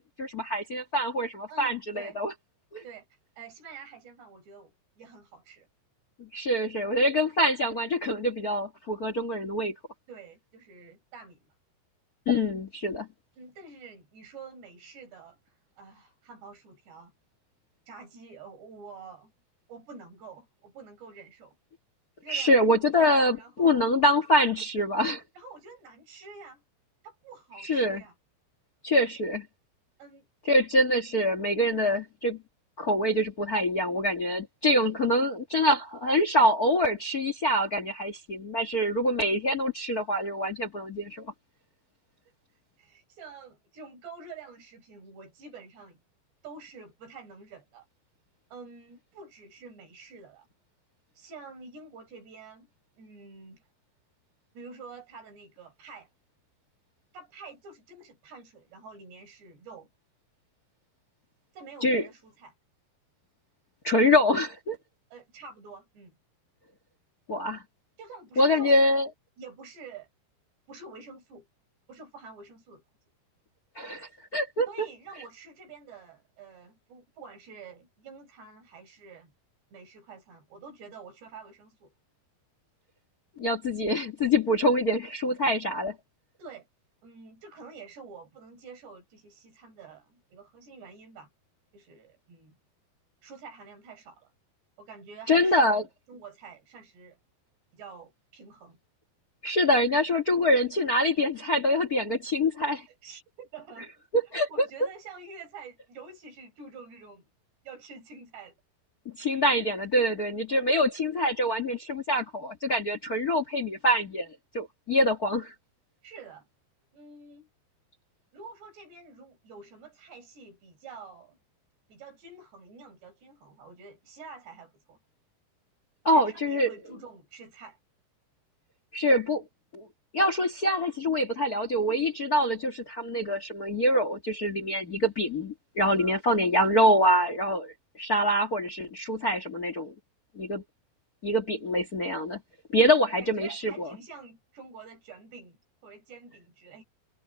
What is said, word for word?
就是什么海鲜饭或者什么饭之类的。嗯、对, 对，呃，西班牙海鲜饭我觉得也很好吃。是是，我觉得跟饭相关，这可能就比较符合中国人的胃口。对，就是大米嘛。嗯，是的。嗯，但是你说美式的呃汉堡、薯条、炸鸡，我我不能够，我不能够忍受。是，我觉得不能当饭吃吧。然后我觉得难吃呀，它不好吃呀。是，确实。嗯，这个真的是每个人的这口味就是不太一样。我感觉这种可能真的很少，偶尔吃一下我感觉还行，但是如果每一天都吃的话，就完全不能接受。像这种高热量的食品，我基本上都是不太能忍的。嗯，不只是美式的了。像英国这边，嗯，比如说它的那个派，它派就是真的是碳水，然后里面是肉，再没有别的蔬菜，纯肉。呃，差不多，嗯。哇，就算不是，我感觉也不是，不是维生素，不是富含维生素的东西。所以让我吃这边的，呃，不不管是英餐还是美式快餐，我都觉得我缺乏维生素，要自己自己补充一点蔬菜啥的。对，嗯，这可能也是我不能接受这些西餐的一个核心原因吧，就是嗯，蔬菜含量太少了，我感觉真的中国菜膳食比较平衡。是的，人家说中国人去哪里点菜都要点个青菜。是的，我觉得像粤菜，尤其是注重这种要吃青菜的。清淡一点的，对对对，你这没有青菜，这完全吃不下口，就感觉纯肉配米饭也就噎得慌。是的，嗯，如果说这边如有什么菜系比较比较均衡，营养比较均衡的话，我觉得希腊菜还不错。哦，就是注重吃菜。是不？要说希腊菜，其实我也不太了解，我唯一知道的就是他们那个什么 gyro， 就是里面一个饼，然后里面放点羊肉啊，然后沙拉或者是蔬菜什么那种一个一个饼类似那样的，别的我还真没试过。挺像中国的卷饼或者煎饼之类。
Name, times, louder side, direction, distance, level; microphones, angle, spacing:
voice 1, 0.0-2.3 2.7-2.8 6.2-9.7 12.2-13.1 22.3-25.2 27.6-28.0 28.8-29.5 30.4-32.4 32.8-41.2 61.8-62.0 63.8-64.8 67.3-67.6 68.4-69.1 73.7-74.7 83.4-85.9 95.3-95.8 99.4-102.8 104.1-104.6 109.0-114.3 114.5-115.5 126.0-126.7 128.9-129.4 129.7-129.8 130.1-139.9 140.3-140.6 141.2-142.4 142.7-143.9, equal, 45° left, 1.1 m, -25 dB
voice 2, 1.5-2.2 2.8-3.1 3.4-5.7 10.1-11.5 13.4-15.4 15.8-17.1 17.9-19.3 19.7-21.6 22.2-22.6 23.0-23.9 25.4-26.6 27.0-28.1 30.0-30.3 42.8-46.0 46.4-47.9 48.5-50.5 51.2-52.7 53.0-53.6 54.6-56.1 57.1-59.9 61.5-62.5 65.1-66.2 68.0-68.8 69.4-70.1 70.7-71.5 71.9-72.8 74.7-79.3 79.7-81.9 86.4-86.7 87.0-91.3 91.7-92.6 93.2-94.3 94.8-97.2 97.7-98.8 103.0-103.9 104.5-107.3 107.6-108.6 116.0-116.5 116.9-117.5 118.3-121.4 121.9-125.0 126.1-127.8 135.9-136.2 143.2-145.6 145.8-146.8, right 5 dB, 85° right, 7.2 m, -47 dB
omnidirectional pair, 4.8 m